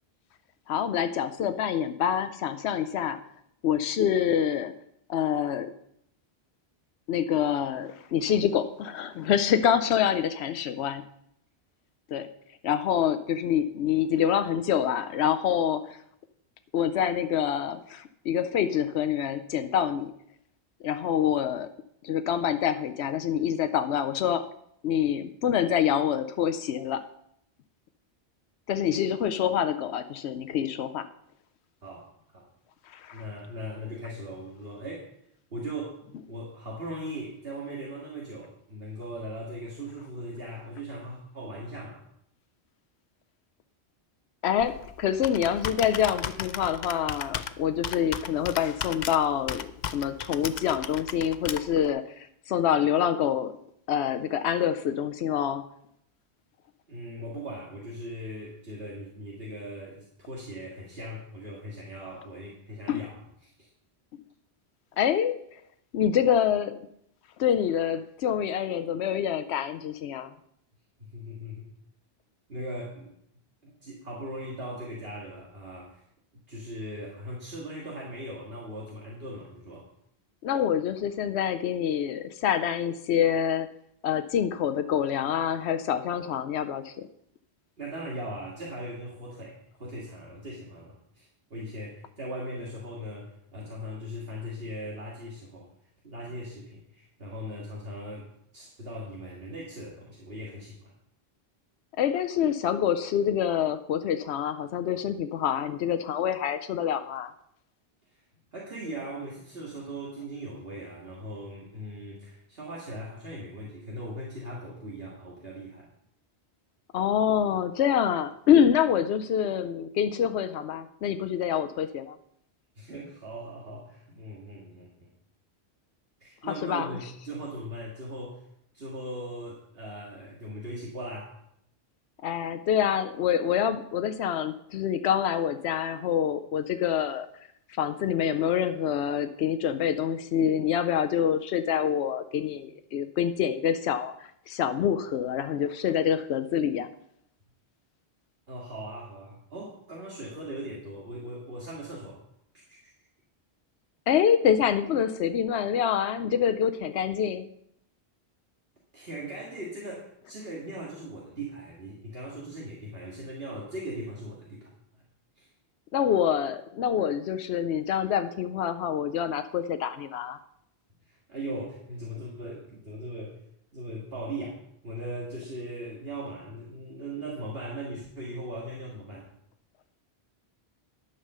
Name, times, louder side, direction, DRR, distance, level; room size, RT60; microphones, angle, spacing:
voice 1, 0.7-3.2 3.6-4.7 5.1-5.7 7.1-11.0 12.1-12.3 12.6-16.0 16.7-20.1 20.8-21.7 22.0-24.5 24.8-27.0 28.7-31.1 32.9-33.2 44.4-53.5 53.9-55.6 62.9-63.0 65.0-65.6 65.9-66.8 67.4-70.3 80.4-83.7 84.0-87.1 102.0-107.3 116.9-122.2 126.6-126.9 132.2-137.3 137.8-146.9 154.1-157.5 165.9-170.4, left 9 dB, 85° left, 10 dB, 0.9 m, -26 dB
voice 2, 31.8-32.5 33.1-35.1 35.5-36.0 36.3-42.0 56.9-63.7 71.0-71.7 72.5-73.1 73.6-76.0 76.5-79.9 87.8-95.7 96.0-98.3 98.5-100.9 108.1-108.2 108.5-115.9 122.8-125.1 126.2-128.5 128.7-131.4 148.5-152.2 152.5-152.9 158.9-165.0 165.4-165.5 171.1-173.4 173.7-179.3, equal, 65° right, -4 dB, 2.1 m, -39 dB
Computer keyboard, 44.6-51.9, left 8 dB, 55° left, 0.5 m, -36 dB
11.0 x 5.5 x 6.5 m, 0.73 s
omnidirectional pair, 1.1 m